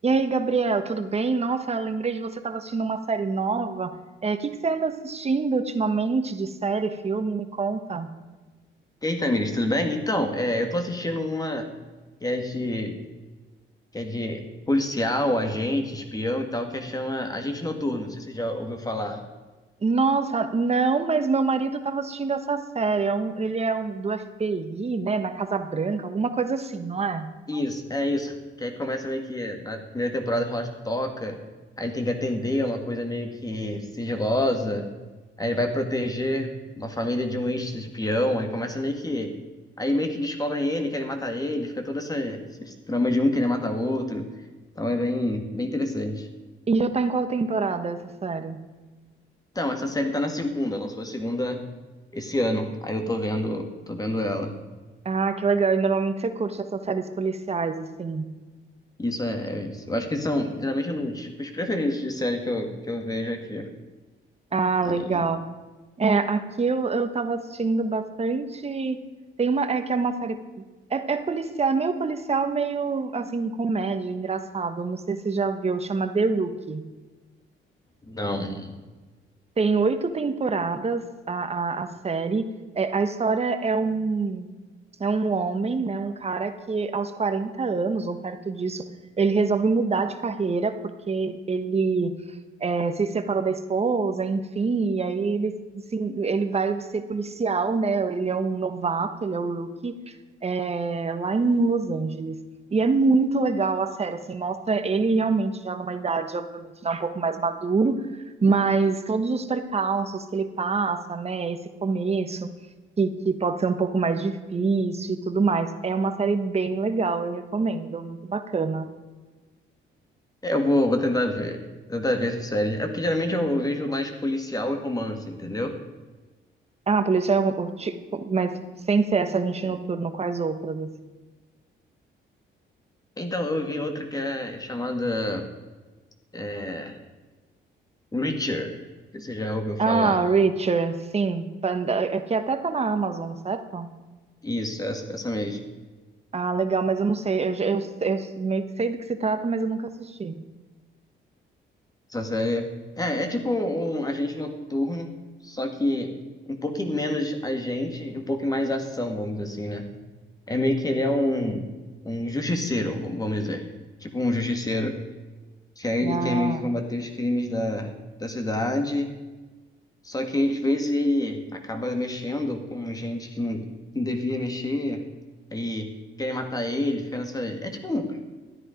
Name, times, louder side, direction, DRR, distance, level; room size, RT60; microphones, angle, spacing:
voice 1, 0.0-3.9 4.2-8.1 19.8-27.3 46.7-48.6 55.0-58.3 64.5-65.4 66.0-69.0 69.4-70.6 70.9-76.8 79.6-82.5 82.7-84.5 85.0-88.8 89.2-90.8 91.1-92.1 92.6-95.6 95.9-99.9 100.4-102.4 102.7-108.0 108.4-112.5 113.0-118.9 126.9-130.9 139.8-143.9 146.3-150.4 166.0-166.6, right 4 dB, 30° right, 9 dB, 1.2 m, -25 dB
voice 2, 9.0-11.7 12.2-13.0 13.9-14.4 14.7-19.2 27.5-31.4 31.8-34.9 35.4-39.3 39.8-44.3 44.8-46.3 49.6-51.6 52.1-54.5 59.0-63.7 64.8-65.3 78.0-78.7 120.4-121.6 121.9-125.7 133.2-135.4 136.3-137.0 138.1-138.8 139.1-140.2 144.4-145.6 152.1-152.7 153.0-155.1 155.4-156.1 156.5-159.9 160.5-161.6 162.0-163.6 164.0-165.0 165.8-167.9 168.2-169.1 170.0-173.6 173.9-175.0 175.5-175.9 176.2-178.2, left 1 dB, 20° left, 5 dB, 2.0 m, -27 dB
13.0 x 9.8 x 5.2 m, 1.3 s
cardioid pair, 90°, 20 cm